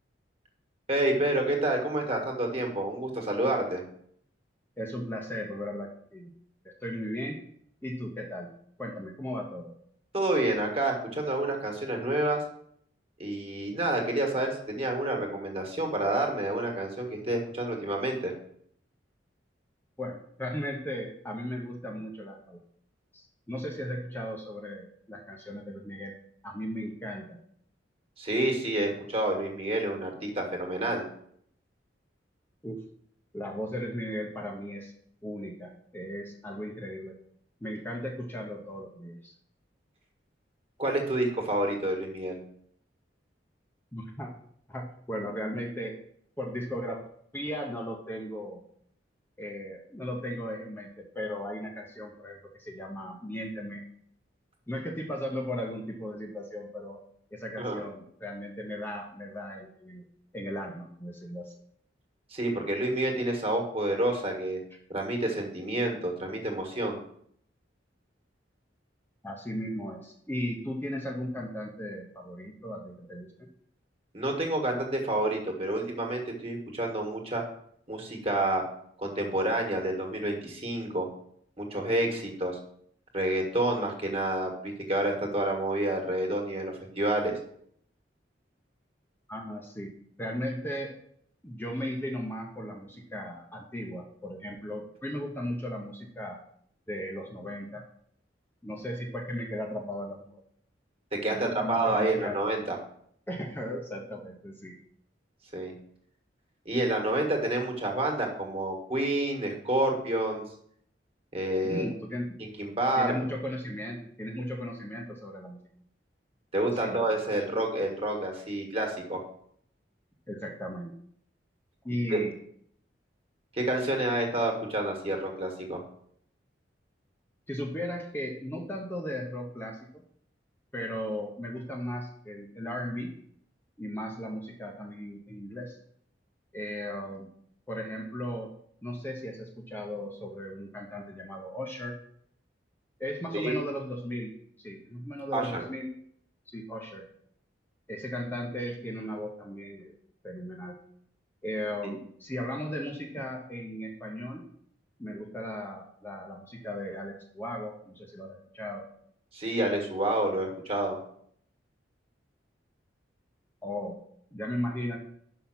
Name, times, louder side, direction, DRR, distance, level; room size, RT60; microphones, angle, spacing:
voice 1, 0.9-3.8 10.1-12.4 13.2-18.3 28.2-31.0 40.8-42.4 57.6-57.8 62.3-64.6 64.9-67.0 74.1-77.4 77.9-78.6 79.0-81.1 81.6-82.6 83.1-87.4 101.1-102.8 105.5-105.7 106.6-110.4 111.3-111.8 112.4-113.1 116.5-119.2 122.1-122.2 123.5-125.8 143.3-143.5 145.3-145.6 159.3-161.0, right 1 dB, 30° right, 1 dB, 1.5 m, -29 dB
voice 2, 4.8-6.3 6.6-7.4 7.8-8.5 8.8-9.7 20.0-22.6 23.1-26.1 26.4-27.4 32.6-32.8 33.3-34.9 35.2-37.1 37.6-39.3 43.9-44.3 44.7-46.0 46.4-47.1 47.3-48.6 49.4-53.8 54.7-57.0 57.3-60.1 60.3-61.5 69.2-73.5 89.3-89.9 90.2-91.0 91.4-96.4 96.9-97.9 98.6-100.4 101.3-102.4 103.3-104.8 111.6-112.4 112.9-115.6 116.7-117.0 120.3-120.9 121.8-122.3 127.5-130.0 130.7-133.2 133.8-135.8 136.5-137.3 137.7-138.5 138.8-142.0 143.0-145.9 146.5-147.1 147.9-149.9 150.2-150.8 151.4-154.5 155.0-158.8 163.6-164.0 164.3-165.0, equal, 10° left, 0 dB, 0.7 m, -36 dB
5.6 x 5.6 x 5.8 m, 0.65 s
head